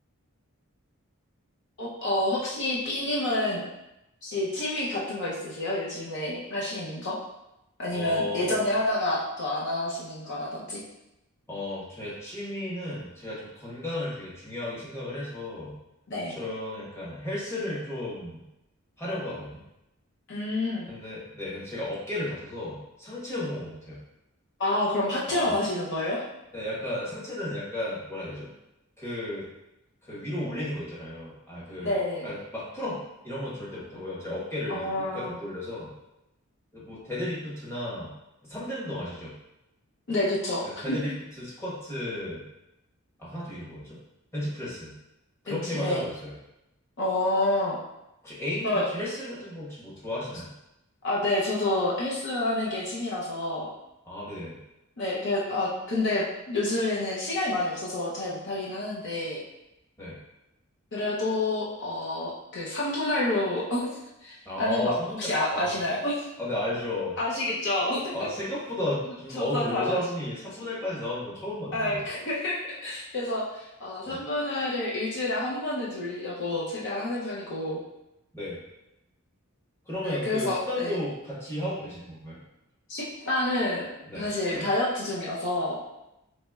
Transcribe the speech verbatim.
어, 혹시 삐님은 혹시 취미 같은 거 있으세요? 요즘에 하시는 거? 아니면 어, 예전에 하다가 또 안 하시는 거라든지? 어, 제 취미는 제가 좀 건강을 되게 중요하게 생각을 해서 네. 저는 약간 헬스를 좀 하려고 하거든요. 음, 근데 네, 근데 제가 어깨를 다쳐서 상체 운동을 못 해요. 아, 그럼 하체만 아, 하시는 거예요? 네, 약간 상체는 약간 뭐라 해야 되죠? 그, 그 위로 올리는 거 있잖아요. 아, 그, 네네. 아, 막 풀업 이런 건 절대 못 하고요. 제가 어깨를 위, 위까지 못 아, 올려서 뭐 데드리프트나 삼 대 운동 아시죠? 네, 그쵸. 그 데드리프트, 스쿼트, 아, 하나 더 이름 뭐였죠? 벤치프레스. 벤치, 그렇게만 하고 네. 있어요. 어, 혹시 A님은 저, 혹시 헬스 같은 거 혹시 뭐 좋아하시나요? 아, 네, 저도 헬스 하는 게 취미라서. 아, 네네. 네, 그, 아, 근데 요즘에는 시간이 많이 없어서 잘 못하긴 하는데, 네. 그래도, 어, 그 삼분할로 하는 아, 거 혹시 삼분할. 아, 아, 아시나요? 아, 네, 알죠. 아시겠죠? 아, 생각보다 좀, 어, 저만 하고 있, 여자분이 삼분할까지 나오는 건 처음 아, 봤네요. 그- 그래서 어, 네. 삼 분할을 일주일에 한 번은 돌리려고 최대한 하는 편이고, 네. 네, 그러면 그 그래서 네, 식단도 같이 하고 계시는 건가요? 식단은 네. 사실 다이어트 중이라서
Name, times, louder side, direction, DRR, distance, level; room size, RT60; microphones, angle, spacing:
voice 1, 1.8-3.6 4.2-7.1 7.8-10.8 16.1-16.4 20.3-20.9 24.6-26.2 31.8-32.3 34.7-35.4 40.1-41.0 45.5-46.0 47.0-47.8 48.6-48.8 51.0-53.7 55.0-59.4 60.9-66.3 67.2-68.3 69.3-70.0 71.7-77.8 80.0-80.9 82.9-85.8, left 1 dB, 60° left, -5 dB, 0.6 m, -28 dB
voice 2, 7.9-8.7 11.5-15.8 16.3-18.5 19.0-19.6 20.9-24.0 25.3-25.6 26.5-28.5 29.0-29.5 30.0-32.0 32.2-35.9 36.7-38.1 38.4-39.3 40.6-42.5 43.2-44.0 44.3-45.0 45.4-46.3 48.2-50.5 54.0-54.6 60.0-60.2 64.4-65.7 66.4-67.2 68.1-72.0 74.1-74.2 78.3-78.6 79.9-82.4 84.1-84.7, left 1 dB, 15° left, -8 dB, 1.1 m, -34 dB
4.1 x 3.0 x 2.3 m, 0.90 s
head